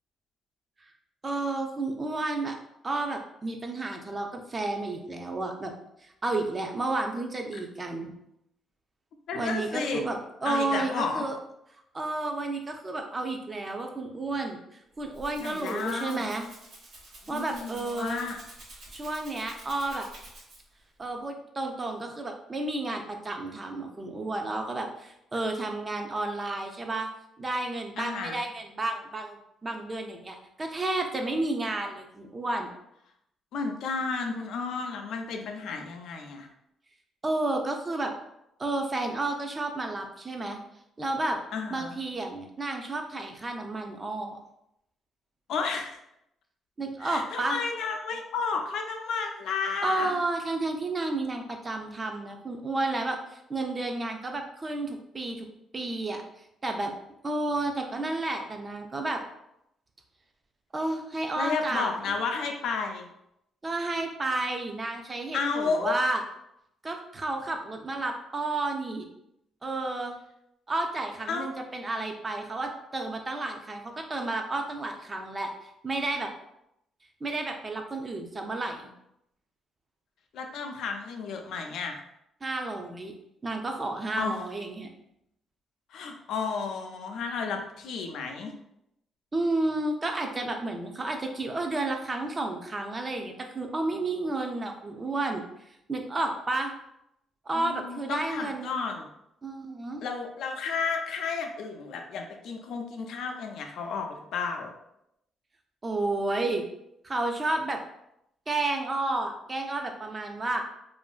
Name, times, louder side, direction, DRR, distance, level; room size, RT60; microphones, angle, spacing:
voice 1, 1.2-2.6 2.8-5.7 6.0-8.1 9.3-10.2 10.4-11.4 11.9-16.5 17.3-18.2 18.9-20.1 21.0-27.1 27.4-32.7 37.2-38.1 38.6-40.6 41.0-41.4 41.7-44.4 46.8-47.6 49.8-55.5 55.7-56.2 56.6-56.9 57.2-59.2 60.7-62.2 63.6-66.2 66.8-69.1 69.6-70.2 70.7-75.5 75.8-76.3 77.2-78.9 82.4-83.1 83.4-84.9 89.3-95.4 95.9-96.7 97.5-98.7 99.4-100.0 105.8-106.6 107.0-107.8 108.5-110.6, right 2 dB, 30° right, 3 dB, 0.4 m, -31 dB
voice 2, 9.3-10.0 10.4-11.2 15.4-16.3 17.3-18.4 28.0-28.4 33.5-36.5 41.5-42.0 45.5-46.0 47.0-50.2 61.3-63.1 65.3-65.9 71.3-71.5 80.3-82.0 84.2-84.5 85.9-88.5 97.5-99.1 100.0-104.7, left 5 dB, 75° left, 3 dB, 0.4 m, -32 dB
Rattle (instrument), 14.9-20.8, right 1 dB, 75° right, 0.9 m, -49 dB
2.9 x 2.5 x 2.3 m, 0.80 s
cardioid pair, 90°, 0 cm